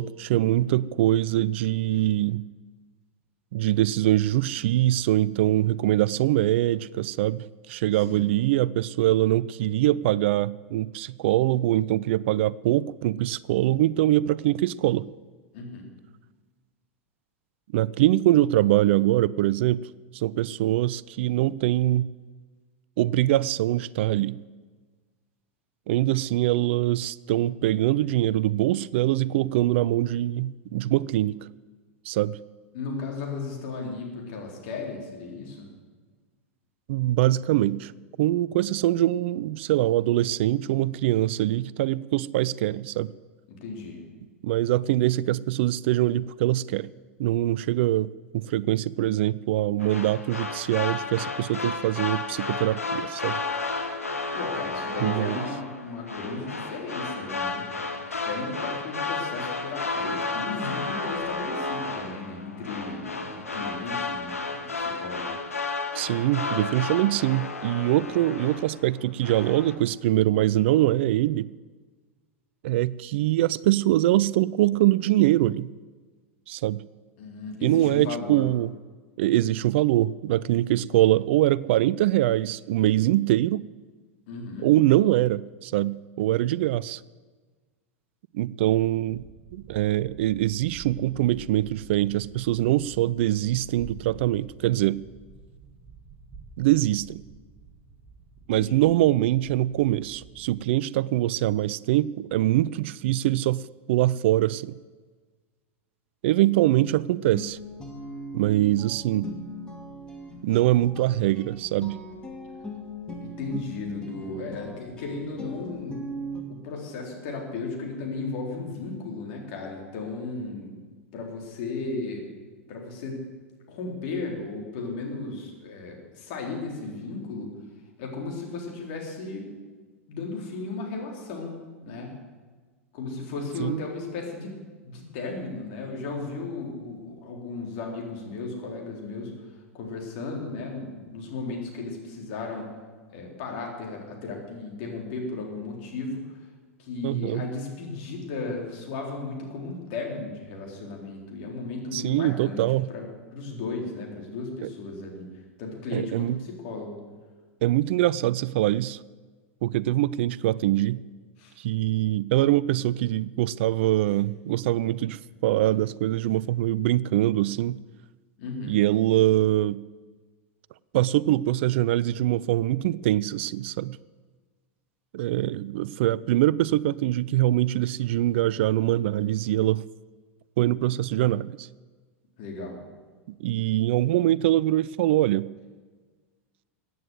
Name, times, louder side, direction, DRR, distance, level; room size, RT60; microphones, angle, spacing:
voice 1, 0.0-2.4 3.5-15.1 17.7-19.8 20.1-22.1 23.0-24.4 25.9-31.4 32.1-32.4 36.9-37.9 38.2-43.1 44.4-46.9 47.2-53.4 55.0-55.4 65.9-71.5 72.6-75.7 76.5-76.8 77.6-78.7 79.2-83.6 84.6-87.0 88.3-89.2 89.5-95.0 96.6-97.2 98.5-104.7 106.2-107.6 108.3-109.3 110.4-112.0 133.6-133.8 147.0-147.4 151.9-152.9 154.6-154.7 155.9-156.4 157.6-159.0 159.6-161.0 161.6-167.8 168.7-169.8 170.9-174.0 175.1-179.8 180.6-181.7 183.3-185.5, right 15 dB, 55° right, 21 dB, 0.4 m, -23 dB
voice 2, 15.5-15.9 32.7-35.7 43.5-44.0 54.3-65.4 77.2-78.5 84.3-84.7 98.5-98.8 113.2-116.0 116.5-120.8 121.1-122.2 122.7-123.2 123.7-127.5 128.0-129.5 130.1-131.5 131.8-132.2 132.9-134.5 134.8-139.3 139.7-142.7 143.1-146.4 146.8-152.6 152.9-153.1 153.3-155.3 155.6-157.0 161.4-161.6 168.4-168.8 182.4-182.8, left 3 dB, 50° left, 1 dB, 3.8 m, -35 dB
sound 1, 49.8-68.9 69.2-69.7, left 3 dB, 85° left, 1.5 m, -32 dB
sound 2, 89.1-100.6, right 4 dB, 30° right, 1.9 m, -49 dB
Guitar, 107.3-116.4, equal, 10° left, 2.4 m, -40 dB
15.5 x 9.4 x 7.8 m, 1.4 s
figure-of-eight pair, 90°, 8 cm